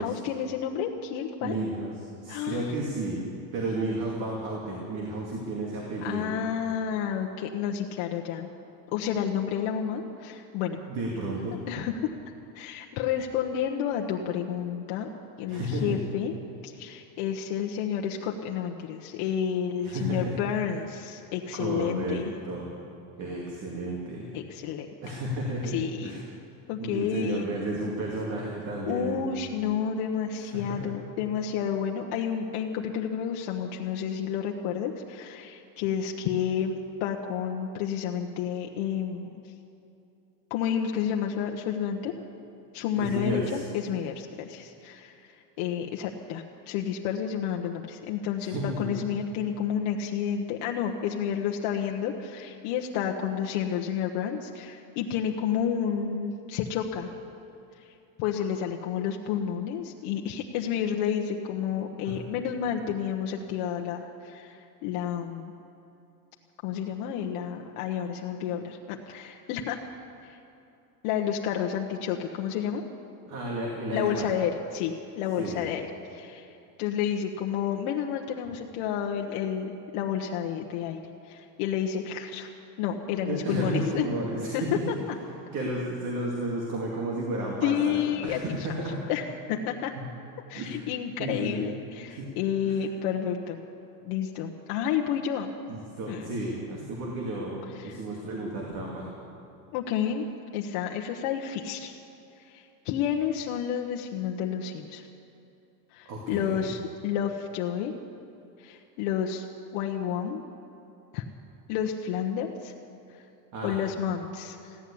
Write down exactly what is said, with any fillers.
House tiene ese nombre? ¿Quién? ¿Cuál? Milhouse. Creo que sí, pero el Milhouse va aparte. Milhouse sí tiene ese apellido. Ah, ok. No, sí, claro, ya. ¿O será el nombre de la mamá? Bueno, De pronto. respondiendo a tu pregunta, el jefe es el señor Scorpio, no mentiras, el señor Burns. Excelente, Correcto. Excelente. excelente. Sí, ok. El señor Verde es un personaje también. Uy, no, demasiado, demasiado bueno. Hay un, hay un capítulo que me gusta mucho, no sé si lo recuerdas, que es que va con precisamente, eh, ¿cómo dijimos que se llama su, su ayudante? Su mano derecha, Smithers. Smithers, gracias. Eh, exacto, ya, soy dispersa y se me van los nombres. Entonces va con Smithers, tiene como un accidente. Ah, no, Smithers lo está viendo y está conduciendo el señor Burns y tiene como un... se choca, pues se le salen como los pulmones y Smithers le dice como, eh, menos mal teníamos activada la, la, ¿cómo se llama? Eh, La, ay, ahora se me olvidó hablar. Ah, la, la de los carros antichoque, ¿cómo se llama? Ah, la- el La bolsa de airbag. aire, sí, la bolsa de Sí. aire. Entonces le dice como, menos mal tenemos activado el, el- la bolsa de, de aire. Y él le dice, no, eran mis Eran los pulmones. pulmones, sí. Que los, se los, se los come como si fueran pasta. Sí, así. Increíble. Sí. Eh, perfecto. Listo. Ay, voy yo. Listo. Sí, así porque yo hicimos pregunta trampa. Ok, esta, esta está difícil. ¿Quiénes son los vecinos de los Simpson? Ok. Los Lovejoy, los White One, los Flanders o los Ah, Monts.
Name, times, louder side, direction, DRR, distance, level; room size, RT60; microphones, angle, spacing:
voice 1, 0.0-1.6 2.3-2.7 6.0-8.5 8.9-10.8 11.7-12.1 12.5-15.1 15.4-16.3 16.6-22.3 24.3-25.2 25.6-26.1 26.7-27.5 28.9-39.3 40.5-42.1 42.7-45.2 45.6-57.1 58.2-65.5 66.6-69.8 70.2-70.4 71.0-72.8 73.9-75.8 76.1-76.5 76.8-81.0 81.3-82.5 82.8-84.1 84.5-84.6 87.6-88.4 89.1-89.2 89.5-89.9 90.5-93.6 94.0-95.5 96.1-96.3 97.7-98.0 99.7-100.3 100.5-102.0 102.4-105.1 105.9-107.9 108.6-109.4 109.7-110.4 111.1-111.2 111.7-112.7 113.6-114.8, left 8 dB, 65° left, 1 dB, 1.1 m, -30 dB
voice 2, 1.4-6.3 10.9-11.6 15.5-16.0 19.8-20.3 21.5-22.7 23.2-24.3 25.0-26.2 26.8-29.2 30.5-30.9 43.0-43.6 48.4-48.9 62.1-62.2 73.3-74.3 75.4-75.6 83.2-85.0 85.5-89.1 90.5-90.8 91.2-91.8 92.1-92.3 92.6-92.7 95.7-99.1 106.1-106.6 113.5-113.8, right 1 dB, 45° right, -2 dB, 2.6 m, -32 dB
15.5 x 11.0 x 8.5 m, 2.8 s
cardioid pair, 150°, 42 cm